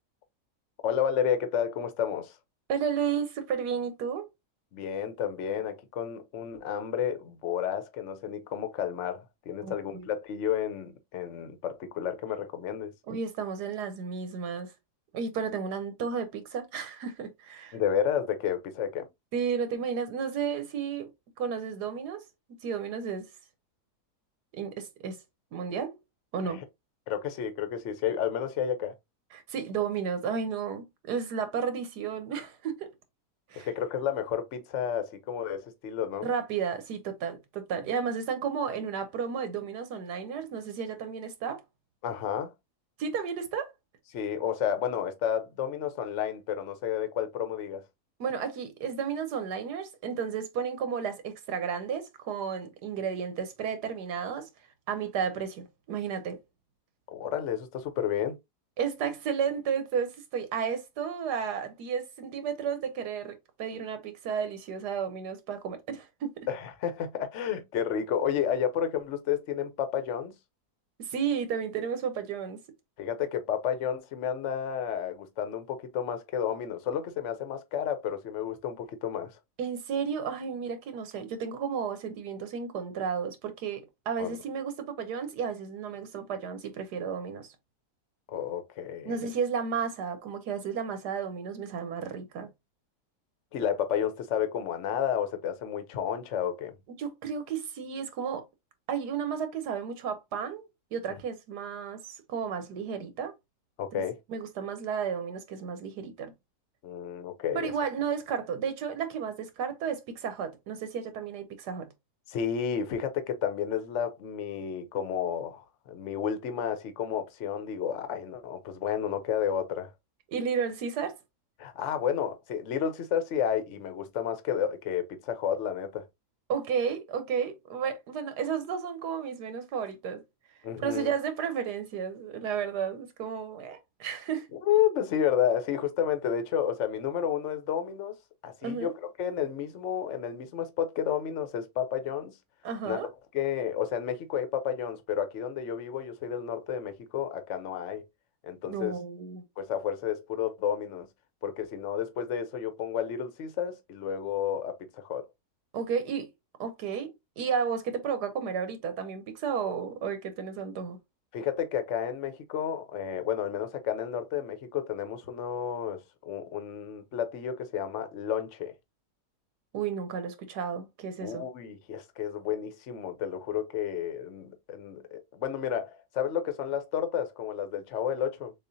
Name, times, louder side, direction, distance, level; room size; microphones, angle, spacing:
voice 1, 0.8-2.3 4.7-12.9 17.7-19.1 26.4-26.6 27.1-28.9 33.6-36.3 42.0-42.5 44.1-47.8 57.1-58.4 66.5-70.3 73.0-79.3 84.2-84.4 88.3-89.2 93.5-96.7 103.8-104.2 106.8-107.7 112.3-119.9 121.6-126.0 130.6-131.1 134.6-138.1 138.4-138.9 139.2-142.3 142.9-143.0 143.3-148.0 148.4-149.0 149.6-151.1 151.4-155.3 161.3-168.7 171.2-178.5, left 9 dB, 55° left, 1.0 m, -31 dB
voice 2, 2.7-4.3 9.6-10.1 13.1-14.7 15.1-17.8 19.3-21.1 21.4-22.2 22.6-23.3 24.5-25.2 25.5-26.0 26.3-26.7 29.3-33.0 33.5-33.7 36.2-41.6 43.0-43.7 48.2-54.5 54.9-56.4 58.8-66.5 71.0-72.6 79.6-87.5 89.0-92.5 97.0-98.5 98.9-103.3 103.9-104.0 104.3-106.3 107.5-111.9 120.3-121.2 126.5-130.2 130.8-134.5 138.6-138.9 142.6-143.1 148.7-149.4 155.7-156.3 156.6-161.0 169.7-171.5, right 6 dB, 80° right, 1.5 m, -33 dB
6.5 x 2.5 x 2.7 m
omnidirectional pair, 1.7 m